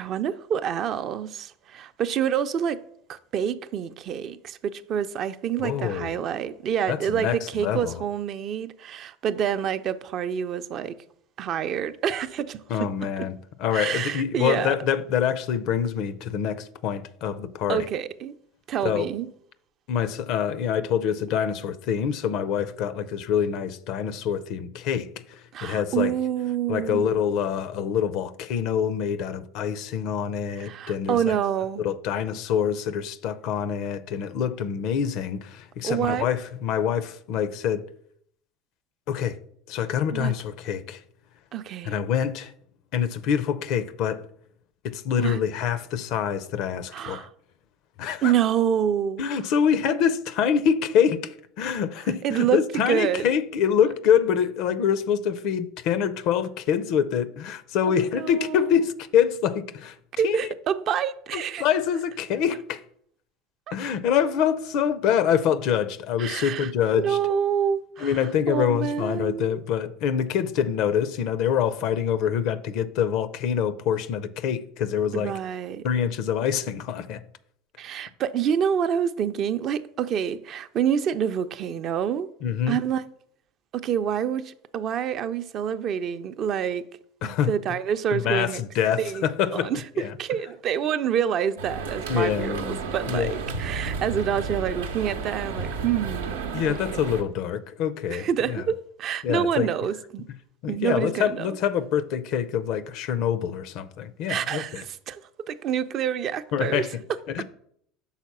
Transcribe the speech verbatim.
I wonder who else. But she would also like c- bake me cakes, which was I think like the Oh, highlight. Yeah, that's like the next cake was level. homemade, but then like the party was like hired. Oh man. All right. The- Well, Yeah. that that that actually brings me to the next point of the party. Okay. Tell So me. my s- uh yeah, I told you it's a dinosaur theme, so my wife got like this really nice dinosaur themed cake. It has like like a Ooh. little uh, a little volcano made out of icing on it, and Oh there's like no. little dinosaurs that are stuck on it, and it looked amazing. Except my What? wife my wife like said, "Okay, so I got him a What? dinosaur cake." And I Okay. went, and it's a beautiful cake, but it's What? literally half the size that I asked for. No. So we had this tiny cake. It This looked tiny good. cake, it looked good, but it, like we were supposed to feed ten or twelve kids with it. So Oh we had to give no. these kids like teeny A bite. slices of cake. And I felt so bad. I felt judged. I was super judged. No. I mean, I think Oh everyone was fine with man. it, but and the kids didn't notice. You know, they were all fighting over who got to get the volcano portion of the cake because there was like Right. three inches of icing on it. But you know what I was thinking? Like, okay, when you said the volcano, I'm Hmm. like, okay, why would you, why are we celebrating like the dinosaurs going Mass death. extinct on Yeah. kid? They wouldn't realize that as Yeah. five-year-olds, but Yeah. like as adults, you're like looking at that and like, hmm, Yeah, that's a okay. little dark. Okay. Yeah. Yeah, No it's one like knows. like yeah, Nobody's let's gonna have let's know. have a birthday cake of like Chernobyl or something. Yeah, okay. Stop, like nuclear reactors. Right.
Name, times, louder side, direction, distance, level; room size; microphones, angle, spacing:
voice 1, 0.0-2.8 3.1-11.0 11.4-12.9 13.2-13.3 13.7-14.8 17.7-18.3 18.7-19.3 25.5-27.1 30.5-31.8 35.8-36.3 40.1-40.3 41.5-41.9 45.2-45.4 46.9-47.3 48.2-49.2 52.2-53.3 57.9-58.9 60.2-61.7 63.7-63.8 66.2-69.6 75.1-75.8 77.8-82.3 82.7-83.0 83.7-86.8 87.2-88.6 89.0-96.8 97.1-97.2 98.1-100.3 100.7-101.5 104.3-105.2 105.5-106.9, right 8 dB, 50° right, 0.5 m, -27 dB
voice 2, 5.6-6.2 6.9-7.9 12.7-17.9 18.8-19.1 19.9-26.1 26.7-31.4 31.8-37.8 39.1-39.4 39.7-41.0 41.8-42.5 42.9-44.2 44.8-47.3 48.0-48.3 49.2-60.0 60.2-60.4 61.3-62.8 63.7-67.2 68.0-75.3 75.8-77.2 82.4-82.8 87.2-87.5 88.1-89.7 90.0-90.1 92.1-92.8 93.1-93.4 96.5-98.6 99.2-99.7 100.6-104.8 106.5-107.0 107.3-107.4, left 8 dB, 60° left, 0.5 m, -25 dB
sound 1, 91.6-97.2, right 4 dB, 85° right, 0.7 m, -32 dB
5.6 x 4.0 x 6.0 m
hypercardioid pair, 80°, 0 cm